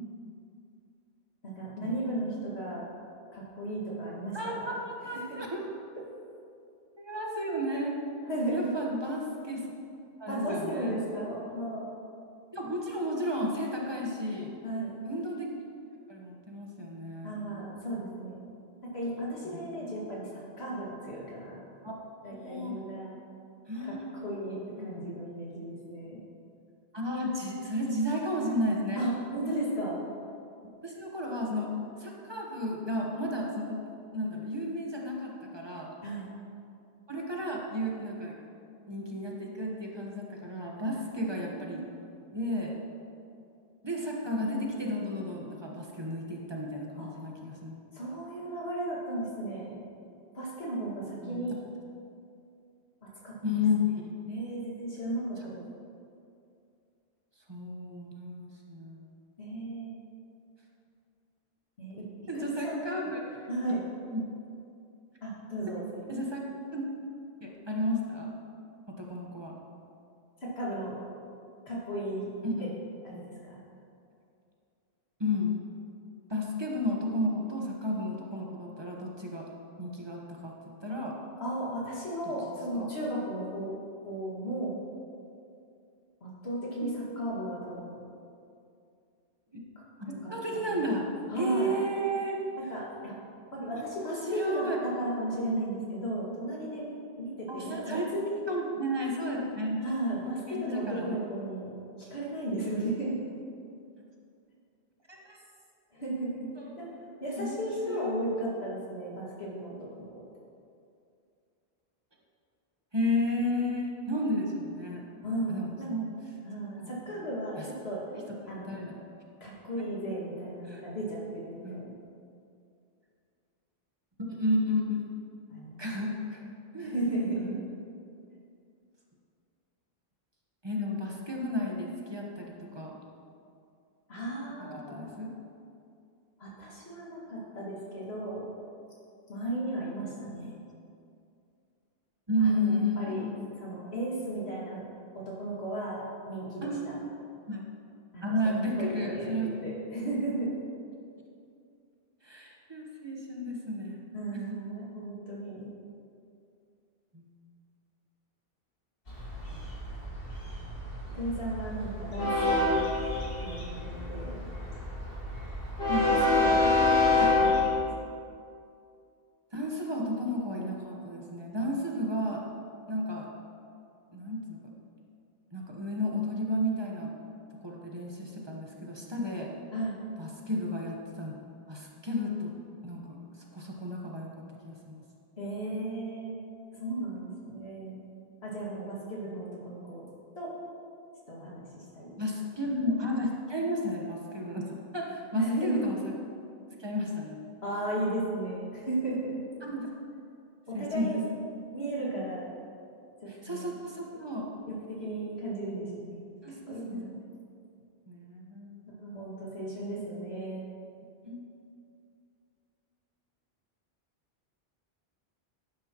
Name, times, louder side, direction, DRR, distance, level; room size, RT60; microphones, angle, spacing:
voice 1, 1.4-2.8 3.3-4.7 5.1-5.4 8.3-8.7 10.3-11.9 14.6-15.0 17.2-18.5 18.8-21.6 22.2-23.1 23.8-26.2 28.9-30.0 36.0-36.2 41.1-41.8 47.0-47.1 47.9-49.8 50.3-51.6 53.2-53.4 53.8-53.9 54.3-55.6 59.4-60.0 61.8-63.8 65.2-66.1 70.4-70.9 71.7-72.3 73.0-73.6 81.4-83.7 84.0-84.8 86.2-88.0 89.8-90.3 90.7-90.8 91.3-91.7 92.6-93.2 93.5-98.4 99.8-101.7 102.0-103.2 105.9-106.4 106.8-106.9 107.2-110.1 115.2-115.9 116.4-118.0 118.5-118.8 119.4-121.9 125.5-125.9 126.8-127.6 134.1-135.0 136.4-138.5 139.3-140.6 142.4-143.3 143.6-144.8 145.1-146.9 148.1-150.5 154.1-155.7 161.1-163.0 163.4-164.5 166.3-167.9 179.7-180.0 185.4-186.4 186.7-188.0 188.4-190.1 190.4-190.5 191.3-192.1 195.3-195.8 197.6-199.4 200.7-201.2 201.7-202.5 203.2-203.7 204.7-206.2 206.5-207.1 209.0-210.6, right 1 dB, 80° left, -5 dB, 2.4 m, -35 dB
voice 2, 4.3-5.6 7.0-8.0 8.5-9.7 10.2-11.0 12.5-14.5 15.0-15.5 16.1-17.4 19.5-19.6 21.8-21.9 22.2-22.8 23.7-24.1 24.8-24.9 26.9-29.0 30.8-31.7 32.0-33.8 34.1-35.9 37.1-38.3 38.9-41.8 42.3-42.7 43.8-47.7 51.2-51.5 53.4-54.0 57.5-59.1 62.3-63.5 64.1-64.3 66.1-66.4 66.7-66.8 67.4-68.3 68.9-69.5 72.4-72.7 75.2-75.6 76.3-79.5 79.8-80.5 80.8-81.2 82.5-82.9 86.8-86.9 89.5-89.6 90.0-91.0 91.4-92.4 93.7-93.8 94.3-94.8 97.5-98.0 98.5-99.8 100.5-101.2 105.1-105.4 106.5-106.7 107.4-107.5 107.9-108.2 112.9-115.0 115.5-116.1 116.8-117.0 117.6-117.7 118.1-118.2 118.6-118.9 120.7-120.8 121.6-121.8 124.2-125.1 125.8-126.4 126.7-127.0 127.4-127.6 130.6-133.0 134.9-135.3 140.4-140.5 142.3-143.5 146.6-146.9 147.5-147.6 148.2-149.6 152.2-154.0 157.1-157.3 159.5-159.6 165.9-166.2 167.0-167.3 169.5-172.4 172.9-173.3 174.1-174.6 175.5-177.1 177.6-179.5 180.2-181.3 181.7-182.5 182.8-183.0 183.4-184.3 184.6-185.0 192.2-194.6 194.9-196.0 196.8-197.4 199.6-199.9 200.7-201.2 202.1-202.2 203.3-204.4 206.4-207.0 208.1-208.8 211.2-211.4, left 1 dB, 25° right, -1 dB, 1.3 m, -33 dB
Train, 159.1-167.7, left 2 dB, 65° left, 2.2 m, -28 dB
11.0 x 10.0 x 3.0 m, 2.5 s
omnidirectional pair, 1.0 m